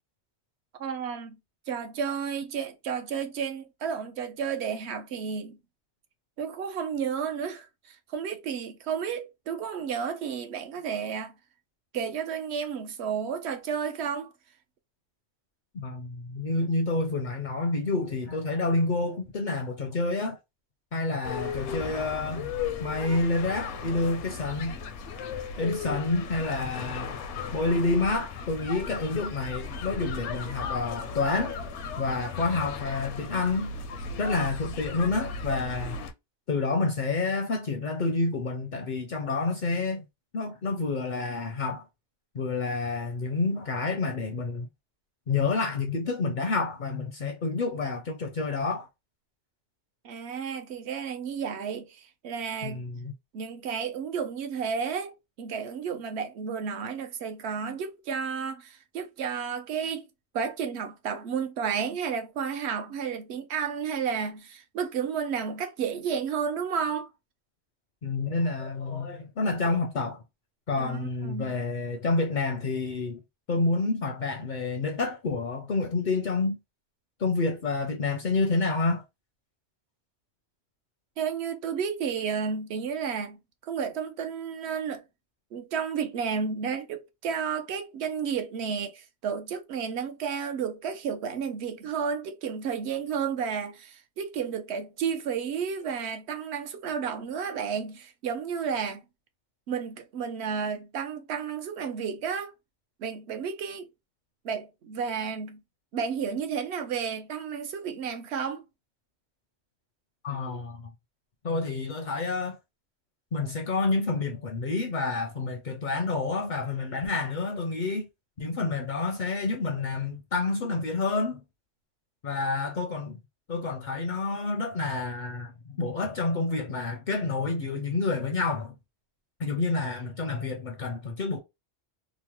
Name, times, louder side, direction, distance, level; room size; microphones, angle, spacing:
voice 1, 0.8-1.4 1.7-5.6 6.4-11.3 11.9-14.3 50.0-52.8 53.3-60.1 60.3-67.1 69.6-69.8 70.8-71.6 81.2-83.4 83.7-85.0 85.5-99.0 99.7-102.5 103.0-103.9 104.4-105.6 105.9-108.6, right 6 dB, 70° right, 0.8 m, -32 dB
voice 2, 15.7-20.4 20.9-22.5 22.8-24.8 25.6-27.2 27.5-31.6 32.0-33.7 34.2-36.0 36.5-40.0 40.3-41.8 42.3-44.7 45.3-48.9 52.6-53.1 68.0-70.2 70.7-73.2 73.5-76.6 77.2-79.0 110.2-110.9 111.4-112.6 113.3-118.1 118.4-121.4 122.2-123.2 123.5-128.7 129.4-131.4, left 3 dB, 55° left, 0.5 m, -28 dB
sound 1, 21.2-36.1, left 5 dB, 80° left, 0.9 m, -36 dB
3.0 x 2.0 x 2.9 m
omnidirectional pair, 1.2 m